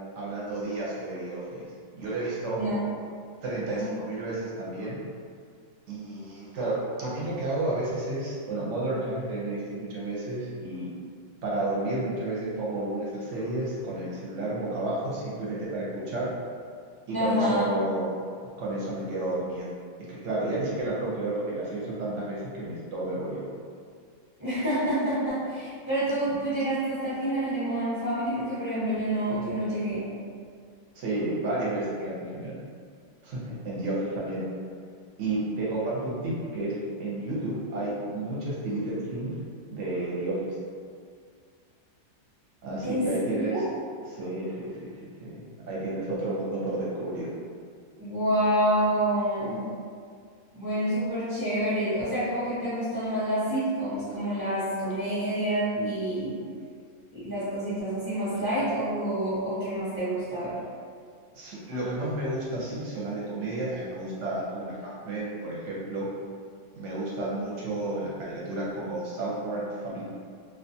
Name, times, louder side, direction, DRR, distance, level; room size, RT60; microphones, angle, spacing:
voice 1, 0.2-1.6 2.0-2.6 3.4-5.0 5.9-10.9 11.4-16.3 17.1-18.1 18.6-19.7 20.1-23.4 30.9-32.5 33.2-34.5 35.2-39.3 39.7-40.6 42.6-43.6 44.1-44.9 45.2-45.4 45.7-47.3 61.3-66.1 66.7-70.0, right 2 dB, 60° right, -6 dB, 0.9 m, -31 dB
voice 2, 17.1-17.7 24.4-30.0 42.8-43.0 43.5-43.6 48.0-49.6 50.5-56.4 57.1-60.6, right 1 dB, 25° right, -15 dB, 0.5 m, -28 dB
2.4 x 2.3 x 2.6 m, 2.1 s
omnidirectional pair, 1.6 m